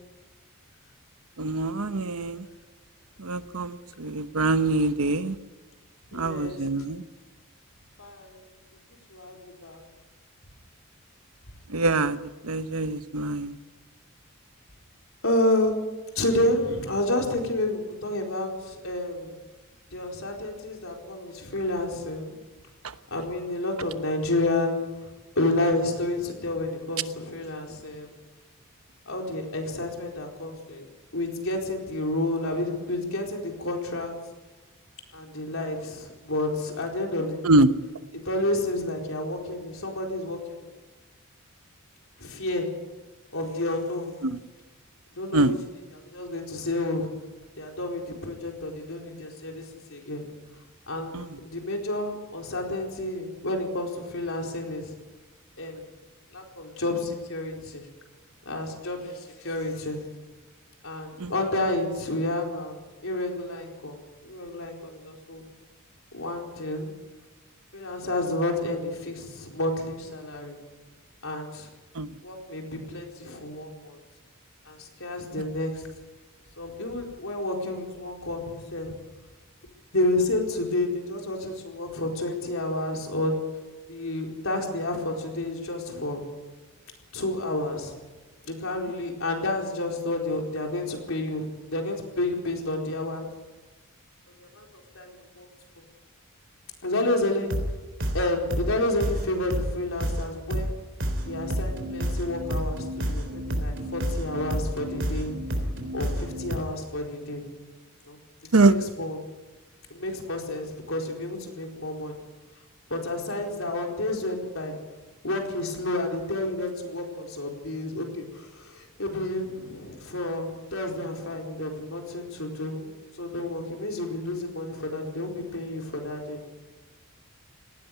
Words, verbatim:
Good morning. Welcome to a brand new day. How was your night? Fine. It's good to have you back. Yeah, the pleasure is mine. Um, today, I was just thinking maybe we could talk about um, the uncertainties that come with freelancing. I mean, a lot of Nigerian will have a story to tell when it comes to freelancing, all the excitement that comes with, with getting the role, I mean, with getting the contract and the likes. But at the end of the day, Mm. it always seems like you're working, somebody is working fear of the unknown. Don't know if Mm. I'm just going to say, oh, they are done with the project or they don't need your services again. And Mm. the major uncertainty when it comes to freelancing is um, lack of job security, as job insecurity. And Mm. under it, we have um, irregular income. Irregular income is also one thing. Freelancers do not earn a fixed monthly salary, and Mm. work may be plenty for one month and scarce the next. So even when working with one company, sef, they will say today they just want you to work for twenty hours, or the task they have for today is just for two hours. They can't really, and that's just what they, they are going to pay you. They are going to pay you based on the hour, on the amount of time you worked for. It's always only, um, it always only favor the freelancers when they assign plenty work hours to you, maybe like forty hours for the day or fifty hours for the day. It Yeah. makes more, it makes more sense because you'll be able to make more money. But aside that, on days when like work is slow and they tell you not to work on some days, okay, maybe for Thursday and Friday there'll be nothing to do, so don't work. It means you'll be losing money for that. They won't be paying you for that day.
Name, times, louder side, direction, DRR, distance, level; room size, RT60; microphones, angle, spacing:
voice 1, 1.4-2.5 3.2-5.4 6.1-7.0 11.7-13.6 22.8-22.9 37.4-37.7 44.2-44.4 45.3-45.5 51.1-51.4 61.2-61.3 71.9-72.2 108.5-108.7, right 2 dB, 90° right, 11 dB, 1.0 m, -24 dB
voice 2, 6.1-6.6 8.0-8.4 9.1-9.8 15.2-15.8 16.1-19.4 19.9-22.3 23.1-24.8 25.4-28.1 29.1-30.8 31.1-34.1 35.1-37.6 38.2-40.7 42.2-42.7 43.3-44.1 45.1-45.5 46.1-47.1 47.5-49.6 49.9-50.3 50.9-54.9 55.6-55.9 56.3-57.8 58.4-60.0 60.8-65.5 66.1-66.9 67.7-70.6 71.2-71.7 72.2-74.0 74.7-75.9 76.6-78.9 79.9-83.3 83.9-86.2 87.1-88.0 88.4-93.3 94.4-94.7 94.9-95.5 96.8-97.5 98.1-100.7 101.3-105.4 105.9-107.4 108.1-108.2 108.6-109.2 109.9-112.2 112.9-114.7 115.2-126.4, left 1 dB, 70° left, 1 dB, 4.4 m, -30 dB
sound 1, 97.5-97.7 98.0-98.2 98.5-98.7 99.0-99.2 99.5-99.7 100.0-100.2 100.5-100.7 101.0-106.6, equal, 55° right, 3.7 m, -29 dB
18.5 x 16.5 x 9.4 m, 1.2 s
head